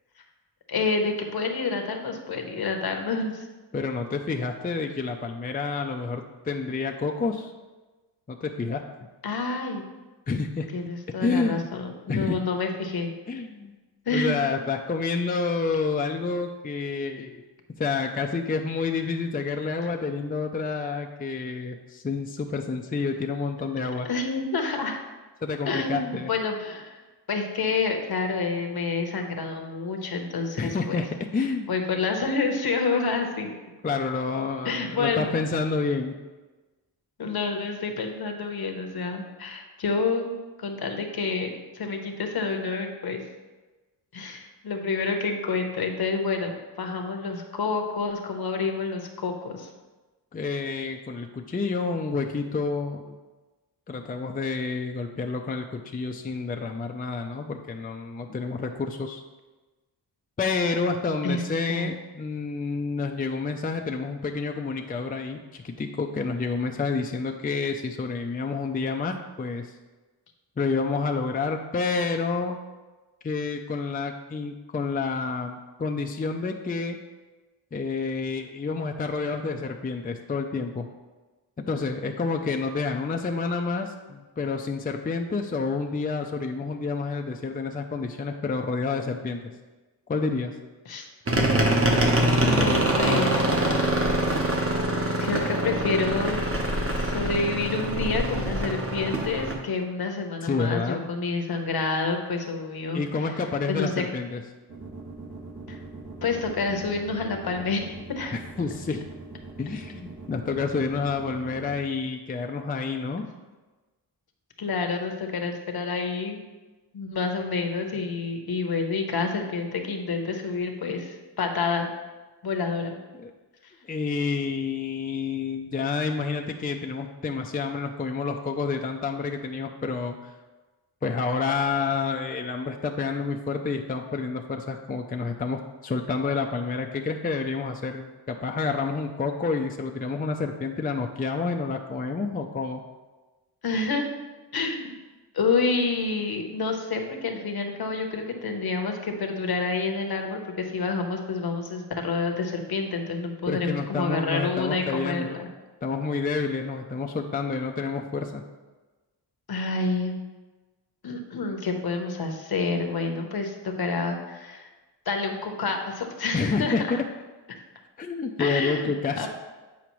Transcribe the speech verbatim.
Eh, de que pueden hidratarnos, pueden hidratarnos. Pero no te fijaste de que la palmera a lo mejor tendría cocos, no te fijaste. Ay, tienes toda la razón. No, no me fijé. O sea, estás comiendo algo que, o sea, casi que es muy difícil sacarle agua teniendo otra que es súper sencillo, tiene un montón de agua. Se te complicaste. Bueno, pues que, claro, eh, me he sangrado mucho, entonces pues voy por la solución así. Claro, no, no estás Bueno, pensando bien. no, no estoy pensando bien, o sea, yo con tal de que se me quite ese dolor, pues lo primero que encuentro. Entonces, bueno, bajamos los cocos, ¿cómo abrimos los cocos? Eh, con el cuchillo, un huequito, tratamos de golpearlo con el cuchillo sin derramar nada, ¿no? Porque no, no tenemos recursos. Pero hasta donde sé, Exacto. mm, nos llegó un mensaje, tenemos un pequeño comunicador ahí, chiquitico, que nos llegó un mensaje diciendo que si sobrevivíamos un día más, pues lo íbamos a lograr, pero que con la, y con la condición de que eh, íbamos a estar rodeados de serpientes todo el tiempo. Entonces, es como que nos dejan una semana más, pero sin serpientes, o un día, sobrevivimos un día más en el desierto en esas condiciones, pero rodeados de serpientes. ¿Cuál dirías? Creo que prefiero sobrevivir un día con las serpientes que una semana Sí, más yo ¿verdad? con mi desangrado, pues obvio, ¿Y cómo escaparías pues de no las sé, serpientes? pues tocará subirnos a la palmera. Sí. Nos toca subirnos a la palmera y quedarnos ahí, ¿no? Claro, nos tocará esperar ahí más o menos y, y bueno, y cada serpiente que intente subir, pues patada voladora. Y ya imagínate que tenemos demasiada hambre, nos comimos los cocos de tanta hambre que teníamos, pero pues ahora el hambre está pegando muy fuerte y estamos perdiendo fuerzas, como que nos estamos soltando de la palmera. ¿Qué crees que deberíamos hacer? ¿Capaz agarramos un coco y se lo tiramos a una serpiente y la noqueamos y nos la comemos o cómo? Uy, no sé, porque al fin y al cabo yo creo que tendríamos que perdurar ahí en el árbol, porque si bajamos, pues vamos a estar rodeados de serpiente, entonces no Pero es que no podremos como estamos, nos agarrar una estamos y comerla. cayendo, estamos muy débiles, nos estamos soltando y no tenemos fuerza. Ay, ¿qué podemos hacer? Bueno, pues tocará darle un cocazo. Jugaría en tu casa.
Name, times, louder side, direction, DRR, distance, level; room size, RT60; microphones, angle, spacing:
voice 1, 0.7-3.5 9.2-9.8 10.7-13.1 14.1-14.3 24.0-25.0 25.7-27.0 27.3-31.0 31.4-33.5 34.6-35.3 37.2-43.2 44.1-49.7 61.2-61.4 61.7-61.9 90.9-91.0 92.4-93.4 95.2-96.4 97.0-103.0 103.7-104.0 105.7-105.8 106.2-108.3 114.6-116.4 116.9-121.9 122.4-123.0 143.6-144.1 144.5-144.9 145.3-155.5 159.5-160.2 161.0-164.7 165.1-167.0 168.4-169.3, left 4 dB, 60° left, 4 dB, 1.0 m, -28 dB
voice 2, 3.7-7.5 8.3-8.8 10.3-10.7 11.2-11.7 12.1-12.4 13.3-13.7 14.1-17.4 17.8-24.1 25.4-26.3 30.6-31.1 31.3-31.7 33.8-36.2 50.3-53.2 53.9-59.2 60.4-69.7 70.6-72.5 73.2-77.0 77.7-80.9 81.6-89.5 90.1-90.5 100.4-101.0 102.9-104.4 108.3-109.0 109.6-113.3 123.2-123.3 123.8-130.3 131.0-142.8 153.5-155.4 155.8-158.4 166.3-167.0 168.0-169.3, left 4 dB, 20° left, 3 dB, 0.5 m, -29 dB
sound 1, 91.3-99.5, right 1 dB, 30° right, 1.0 m, -24 dB
sound 2, 104.7-111.8, right 3 dB, 65° right, 1.6 m, -42 dB
8.5 x 4.9 x 3.1 m, 1.2 s
cardioid pair, 85°, 41 cm